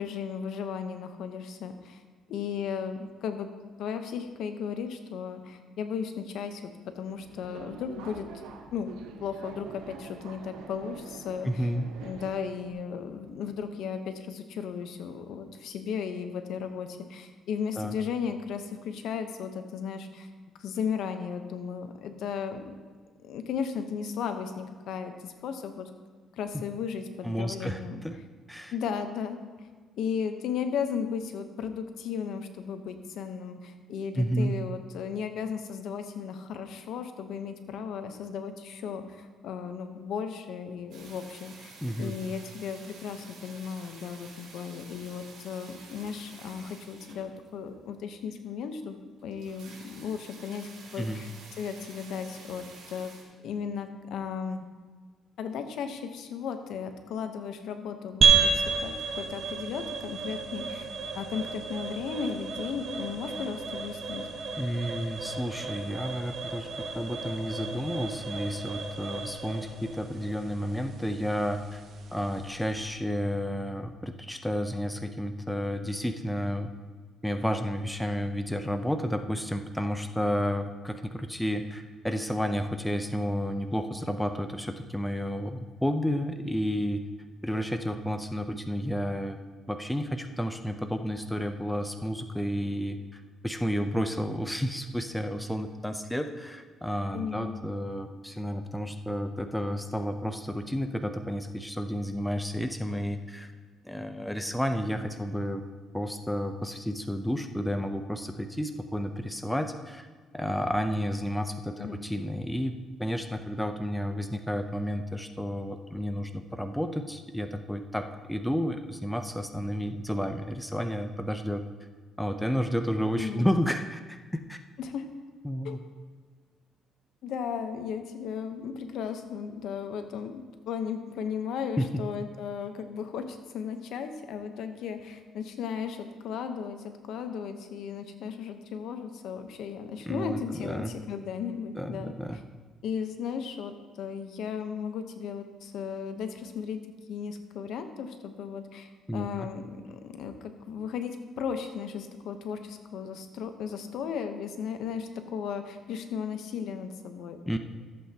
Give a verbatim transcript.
режиме выживания находишься. И как бы твоя психика и говорит, что я боюсь начать, вот, потому что вдруг будет, ну, плохо, вдруг опять что-то не так получится, Мгм. да, и э, вдруг я опять разочаруюсь в- вот в себе и в этой работе. И вместо Так. движения как раз и включается вот это, знаешь, к замиранию, я думаю. Это, м, конечно, это не слабость никакая, это способ вот как раз и выжить под Мозг. давлением. Да. Да, да. И ты не обязан быть вот продуктивным, чтобы быть ценным. Или Мгм. ты вот э, не обязан создавать именно хорошо, чтобы иметь право создавать еще э, ну, больше и в общем. И Мгм. я тебя прекрасно понимаю, да, в этом плане. И вот, э, знаешь, а, хочу у тебя такой уточнить момент, чтобы и лучше понять, какой Мгм. совет тебе дать. Вот э, именно а, когда чаще всего ты откладываешь работу, может быть, это какой-то определенный конкретный, а, конкретное время или день? М, Можешь, пожалуйста, объяснить? М, слушай, я, наверное, даже как-то об этом не задумывался, но если вот э, вспомнить какие-то определенные моменты, я а, чаще предпочитаю заняться какими-то действительно такими важными вещами в виде работы, допустим, потому что, как ни крути, рисование, хоть я с него неплохо зарабатываю, это все-таки мое хобби, и превращать его в полноценную рутину я вообще не хочу, потому что у меня подобная история была с музыкой, и почему я её бросил спустя, условно, пятнадцать лет. А, да, вот, Понимаю. э, профессионально, потому что это стало просто рутиной, когда ты по несколько часов в день занимаешься этим. И, э, рисованию я хотел бы просто посвятить свою душу, когда я могу просто прийти, спокойно порисовать, а а не заниматься вот этой Мгм. рутиной. И, конечно, когда вот у меня возникают моменты, что вот мне нужно поработать, я такой: "Так, иду заниматься основными делами. Рисование подождет". А вот, и оно ждет уже очень Мгм. долго. Вот. Да, я тебя прекрасно, да, в этом плане понимаю, что это как бы хочется начать, а в итоге начинаешь откладывать, откладывать и начинаешь уже тревожиться. Вообще, я начну это Вот, делать да. и когда-нибудь, да. Да-да-да. И знаешь, вот э, я могу тебе вот э, дать рассмотреть такие несколько вариантов, чтобы вот Да. а, м, как выходить проще, знаешь, из такого творческого застро- застоя, без, зна- знаешь, такого лишнего насилия над собой.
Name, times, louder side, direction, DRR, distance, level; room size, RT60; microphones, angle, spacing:
voice 1, 0.0-2.0 2.3-3.5 3.8-8.3 8.7-8.9 9.2-11.7 12.0-20.3 20.6-22.6 23.2-25.9 26.4-28.0 28.7-29.4 30.0-51.3 51.6-53.1 53.4-54.6 55.4-64.2 97.1-97.6 111.8-112.0 123.2-123.5 124.8-125.1 125.6-125.8 127.2-142.4 142.8-146.8 147.1-157.4, left 7 dB, 75° left, 7 dB, 0.9 m, -35 dB
Subway metro underground, 7.1-12.7, right 6 dB, 90° right, 0.8 m, -46 dB
voice 2, 11.4-11.9 17.8-17.9 26.5-26.6 27.2-28.2 28.5-28.7 34.2-34.6 41.8-42.2 51.0-51.2 64.6-71.8 72.1-76.7 77.2-87.1 87.4-89.4 89.7-103.5 103.8-105.6 105.9-110.1 110.3-121.6 122.2-124.6 125.4-125.8 131.8-132.0 140.1-140.9 141.7-142.4 149.1-149.5 157.5-157.6, equal, 5° left, 6 dB, 0.6 m, -31 dB
sound 1, 40.9-47.7 48.3-48.4 48.6-48.7 48.9-49.0 49.2-53.2, right 3 dB, 70° right, 3.1 m, -50 dB
sound 2, 58.2-72.8, right 5 dB, 55° right, 1.1 m, -31 dB
14.5 x 7.9 x 2.9 m, 1.5 s
cardioid pair, 120°, 0 cm